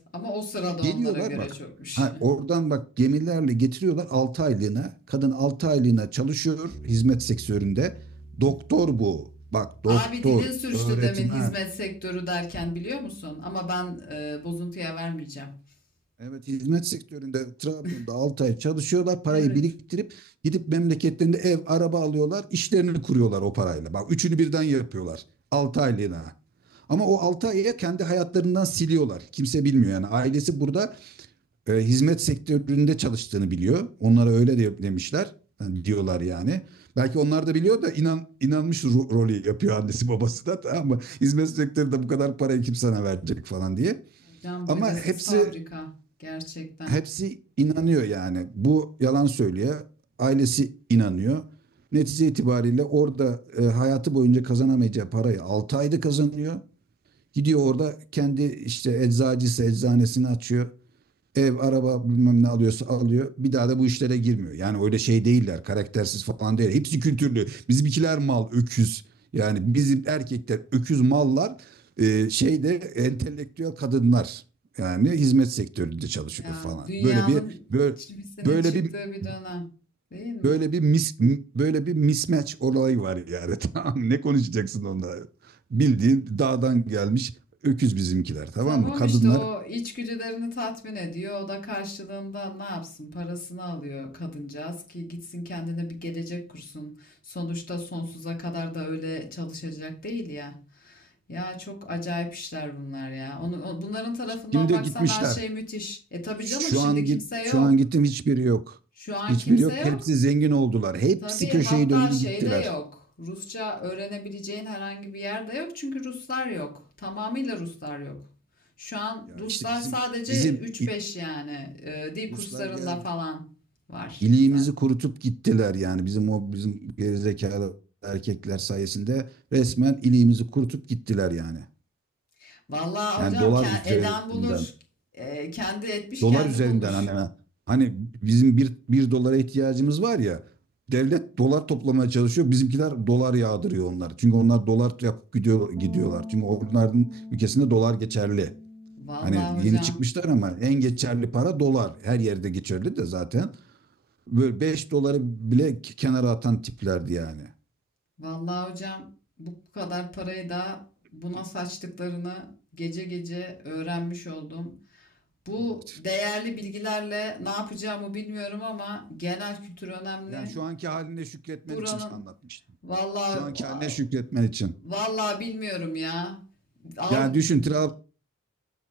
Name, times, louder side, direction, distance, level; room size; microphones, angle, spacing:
voice 1, 0.0-2.2 8.4-8.5 9.9-15.5 17.8-18.0 19.3-19.6 44.4-45.9 46.2-47.0 76.4-77.6 78.1-79.7 80.1-80.7 88.7-107.7 109.0-110.0 111.2-112.9 113.2-118.2 118.8-123.5 123.9-124.2 124.5-124.6 132.4-134.7 135.1-137.1 149.0-150.0 158.2-159.0 159.4-160.8 161.1-165.1 165.5-170.6 171.7-172.2 172.8-174.0 174.8-176.4 176.8-177.9, left 1 dB, 45° left, 1.9 m, -32 dB
voice 2, 0.8-1.5 2.0-7.9 8.4-11.5 16.2-25.2 25.5-26.3 26.9-31.1 31.7-35.3 35.6-36.6 37.0-44.0 44.7-45.5 46.9-49.8 50.2-51.4 51.9-56.6 57.4-60.7 61.3-69.0 69.3-71.6 72.0-74.4 74.8-77.4 77.7-77.9 78.4-78.9 79.2-79.3 80.4-85.3 85.7-87.3 87.6-89.5 104.5-105.4 106.5-107.2 107.5-108.8 109.3-112.7 119.5-119.9 120.3-120.6 122.5-123.0 124.2-127.7 128.0-129.2 129.5-131.6 133.2-134.7 136.2-137.3 137.7-140.4 140.9-147.1 147.3-148.5 149.2-153.5 154.3-157.5 170.3-172.2 172.5-172.6 173.3-174.7 177.1-177.9, right 4 dB, 45° right, 0.3 m, -23 dB
sound 1, 6.7-14.9, right 2 dB, 70° left, 3.7 m, -47 dB
sound 2, 145.8-152.0, left 2 dB, 10° right, 1.4 m, -42 dB
7.0 x 5.8 x 4.4 m
head